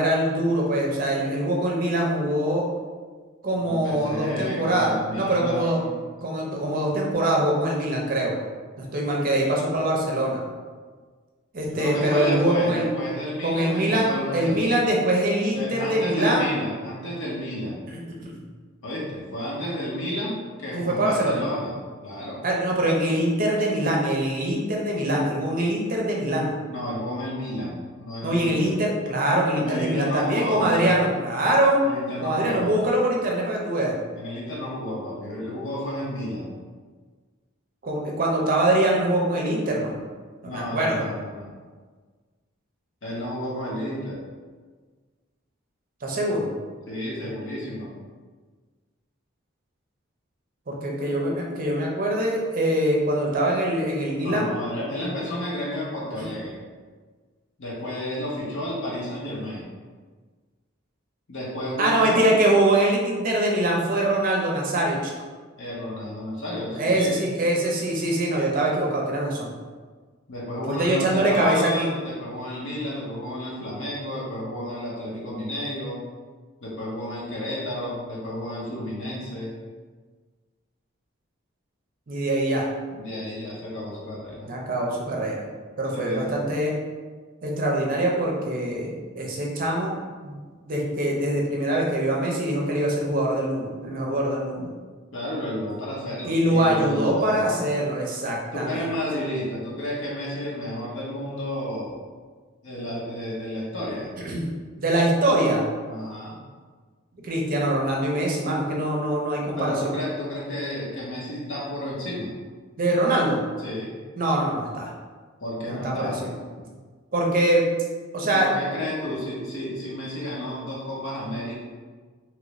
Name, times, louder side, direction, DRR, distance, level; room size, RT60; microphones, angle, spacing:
voice 1, 0.0-2.6 3.4-5.8 6.2-8.4 8.8-10.4 11.5-12.9 13.4-16.5 17.9-18.3 20.7-21.4 22.4-26.5 28.2-31.8 32.2-33.9 37.8-40.0 40.4-41.0 46.0-46.5 50.7-54.5 56.1-56.3 61.8-65.0 66.8-69.5 70.6-71.9 82.1-82.6 84.5-85.4 85.8-86.7 87.4-89.9 90.2-90.4 90.7-94.7 96.2-98.8 104.2-104.4 104.8-105.7 107.2-109.9 112.8-113.4 114.2-114.9 115.7-116.3 117.1-117.6 118.1-118.5, right 1 dB, 40° right, -2 dB, 0.6 m, -23 dB
voice 2, 3.6-5.9 11.7-14.7 15.5-17.8 18.8-21.7 22.0-22.4 26.7-28.7 29.6-30.9 31.8-32.7 34.2-36.6 40.4-41.5 43.0-44.2 46.9-48.0 54.2-56.6 57.6-59.7 61.3-62.3 65.6-67.2 70.3-76.0 76.6-79.5 82.9-84.5 85.9-86.4 95.1-97.7 98.5-102.0 102.6-104.1 105.8-106.4 109.6-112.4 113.6-113.9 115.4-116.2 118.3-121.6, left 1 dB, 65° left, -5 dB, 0.7 m, -31 dB
3.0 x 2.5 x 3.0 m, 1.5 s
head